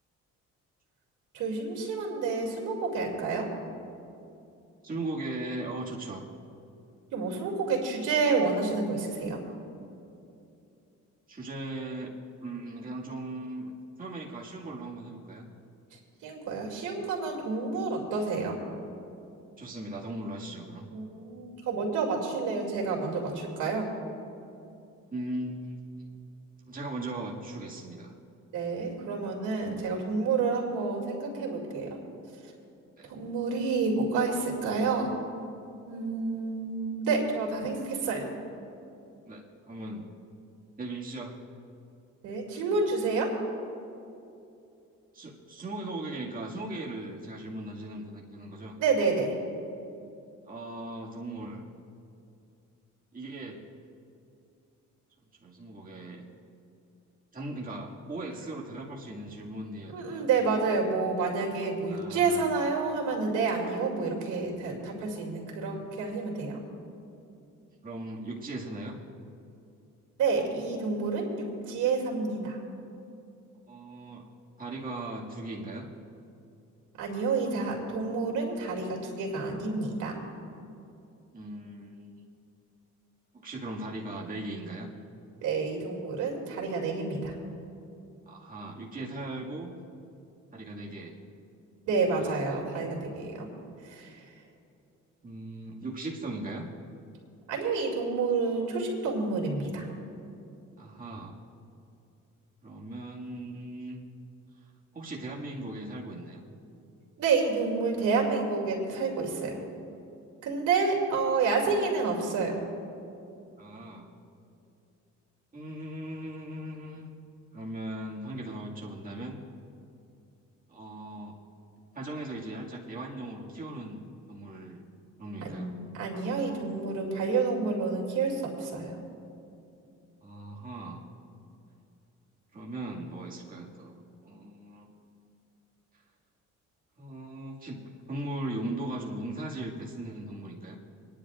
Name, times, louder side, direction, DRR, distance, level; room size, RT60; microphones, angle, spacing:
voice 1, 1.3-3.5 7.1-9.4 16.2-18.6 20.9-23.9 28.5-32.0 33.1-35.1 35.9-38.3 42.2-43.3 48.8-49.4 59.9-66.6 70.2-72.6 77.0-80.2 85.4-87.3 91.9-93.5 93.8-94.2 97.5-99.9 107.2-109.6 110.4-112.6 125.4-128.9, right 4 dB, 85° right, -1 dB, 2.7 m, -29 dB
voice 2, 4.8-6.2 11.3-12.1 12.4-13.7 14.0-15.4 17.7-17.8 19.6-20.9 25.1-26.2 26.7-28.1 29.9-30.0 33.0-33.1 39.2-40.1 40.8-41.4 45.1-48.8 50.4-51.6 53.1-53.7 55.4-56.2 57.3-60.2 61.8-62.5 67.8-69.0 73.7-74.2 74.6-75.9 81.3-82.2 83.3-84.9 88.3-89.8 90.5-91.2 92.1-92.8 95.2-96.7 100.8-101.4 102.6-104.0 104.9-106.4 113.6-114.1 115.5-117.1 117.5-119.4 120.7-121.4 121.9-124.8 125.2-125.7 130.2-131.0 132.5-133.9 134.2-134.9 137.0-140.8, right 1 dB, 30° right, -3 dB, 2.0 m, -38 dB
27.0 x 10.5 x 2.5 m, 2.7 s
cardioid pair, 90°, 30 cm